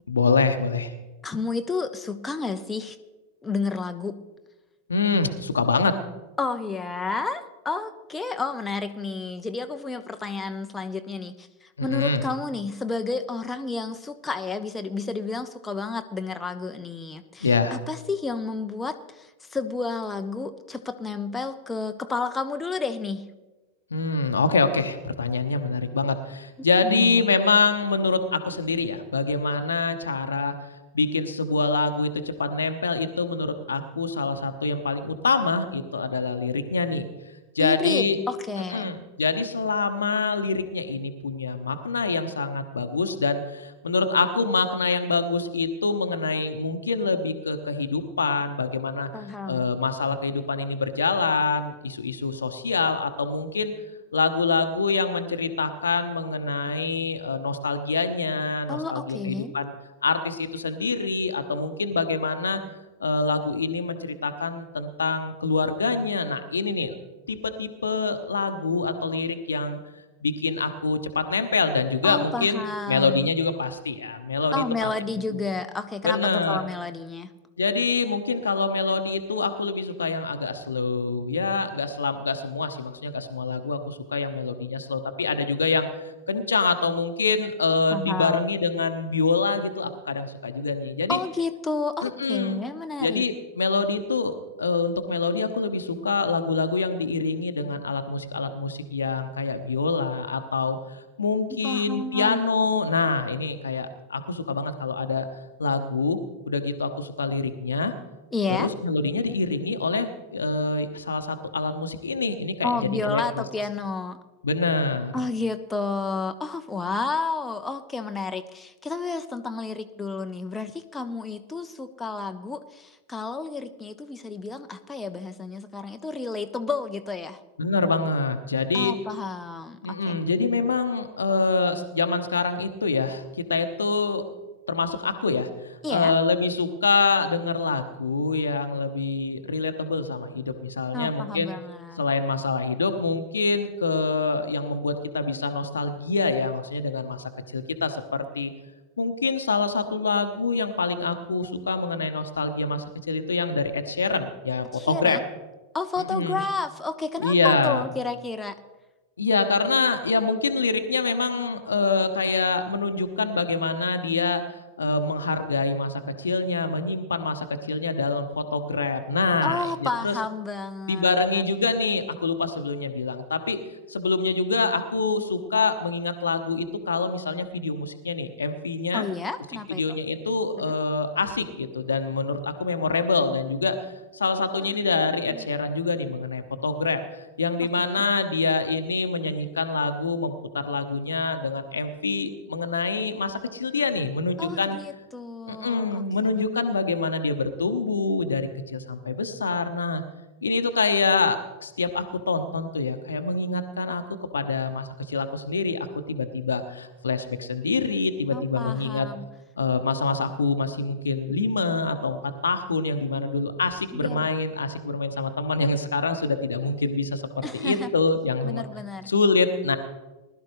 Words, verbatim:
Boleh boleh. Kamu itu suka nggak sih denger lagu? Mmm, suka banget. Oh ya? Oke, oh menarik nih. Jadi aku punya pertanyaan selanjutnya nih. Menurut Mhm. kamu nih, sebagai orang yang suka ya, bisa di bisa dibilang suka banget denger lagu nih. Iya. Apa sih yang membuat sebuah lagu cepet nempel ke kepala kamu dulu deh nih? Mmm, oke oke, pertanyaannya menarik banget. Jadi Mhm. memang menurut aku sendiri ya, bagaimana cara bikin sebuah lagu itu cepat nempel itu menurut aku salah satu yang paling utama itu adalah liriknya nih. Lirik, Jadi oke. mhm, jadi selama liriknya ini punya makna yang sangat bagus dan menurut aku makna yang bagus itu mengenai mungkin lebih ke kehidupan, bagaimana, Paham. eee, masalah kehidupan ini berjalan, isu-isu sosial atau mungkin lagu-lagu yang menceritakan mengenai, eee, nostalgianya, Oh, nostalgia oke. kehidupan artis itu sendiri, atau mungkin bagaimana, eee, lagu ini menceritakan tentang keluarganya. Nah, ini nih, tipe-tipe lagu atau lirik yang bikin aku cepat nempel dan juga Oh, mungkin melodinya paham. juga pasti ya, melodi Oh, itu pasti melodi penting. juga. Oke, kenapa tuh kalau Bener. melodinya? Jadi mungkin kalau melodi itu aku lebih suka yang agak slow, ya nggak selap nggak semua sih, maksudnya nggak semua lagu aku suka yang melodinya slow, tapi ada juga yang kencang atau mungkin, eee, dibarengi Paham. dengan biola gitu, aku kadang suka juga nih. Jadi Oh gitu, oke, mhm, menarik. jadi melodi itu, eee, untuk melodi aku lebih suka lagu-lagu yang diiringi dengan alat musik-alat musik yang kayak biola atau mungkin Paham. piano. Nah, ini kayak aku suka banget kalau ada lagu, udah gitu aku suka liriknya, terus Iya? melodinya diiringi oleh, eee, salah satu alat musik ini, ini kayak Oh, jadi biola atau keren sih. piano? Bener. Oh gitu. Oh wow, oke menarik. Kita bahas tentang lirik dulu nih. Berarti kamu itu suka lagu kalau liriknya itu bisa dibilang apa ya bahasanya sekarang itu relatable gitu ya? Bener banget. Jadi Oh paham, oke. mhm, jadi memang, eee, s zaman sekarang itu ya, kita itu termasuk aku ya, Iya? eee, lebih suka denger lagu yang lebih relatable sama hidup. Oh, Misalnya paham mungkin banget. selain masalah hidup, mungkin ke yang membuat kita bisa nostalgia ya, maksudnya dengan masa kecil kita seperti mungkin salah satu lagu yang paling aku suka mengenai nostalgia masa kecil itu yang dari Ed Sheeran, yang Ed Photograph. Sheeran? Oh, Mhm, Photograph. Oke, kenapa tuh iya. kira-kira? Iya, karena ya mungkin liriknya memang, eee, kayak menunjukkan bagaimana dia, eee, menghargai masa kecilnya, menyimpan masa kecilnya dalam Photograph. Nah, Oh, ini terus paham dibarengi banget. juga nih, aku lupa sebelumnya bilang, tapi sebelumnya juga aku suka mengingat lagu itu kalau misalnya video musiknya nih, M V-nya, Oh iya? musik Kenapa itu? videonya itu, Mhm. eee, asik gitu dan menurut aku memorable dan juga salah satunya ini dari Ed Sheeran juga nih mengenai Photograph, yang di Oke. mana dia ini menyanyikan lagu, memutar lagunya dengan M V mengenai masa kecil dia nih, Oh menunjukkan gitu, mhm, oke. menunjukkan bagaimana dia bertumbuh dari kecil sampai besar. Nah, ini tuh kayak setiap aku tonton tuh ya, kayak mengingatkan aku kepada masa kecil aku sendiri. Aku tiba-tiba flashback sendiri, Oh, tiba-tiba mengingat, paham. eee, masa-masa aku masih mungkin lima atau empat tahun yang di mana dulu asik Iya. bermain, asik bermain sama teman yang sekarang sudah tidak mungkin bisa seperti itu, yang Bener memang bener. sulit. Nah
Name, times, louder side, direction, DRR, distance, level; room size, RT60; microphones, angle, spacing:
voice 1, 0.1-0.9 4.9-6.0 11.8-12.2 17.4-17.8 23.9-30.5 30.9-37.1 37.5-38.2 38.7-53.7 54.1-59.7 60.0-62.6 63.0-66.9 67.3-69.8 70.2-74.9 75.3-75.4 76.0-76.6 77.6-85.9 86.3-91.2 92.0-92.6 93.0-100.8 101.2-105.3 105.6-106.2 106.5-107.9 108.5-113.4 114.4-115.1 127.6-128.9 129.8-134.2 134.7-141.5 142.0-148.5 149.0-155.2 156.0-156.4 157.2-157.8 159.2-164.4 164.8-170.2 170.9-173.6 173.9-179.0 179.7-183.8 184.1-194.8 195.5-200.0 200.4-204.0 204.3-209.1 209.6-218.6 219.1-219.8, left 4 dB, 75° left, 9 dB, 0.9 m, -25 dB
voice 2, 1.2-3.0 3.4-4.2 6.4-23.2 26.8-27.2 37.6-38.9 49.1-49.7 58.7-59.5 72.0-73.3 74.5-77.3 87.9-88.5 91.1-93.2 101.6-102.5 108.3-108.7 112.6-114.2 115.1-127.4 128.7-130.2 135.8-136.1 140.9-142.0 154.7-155.3 155.7-158.6 169.4-171.4 178.9-180.0 180.7-180.8 184.6-185.4 187.8-188.1 194.4-196.3 208.3-209.3 213.1-213.3 213.9-214.3 217.4-217.9 218.4-219.1, left 4 dB, 10° left, 7 dB, 0.7 m, -31 dB
20.0 x 12.0 x 3.1 m, 1.1 s
figure-of-eight pair, 90°, 0 cm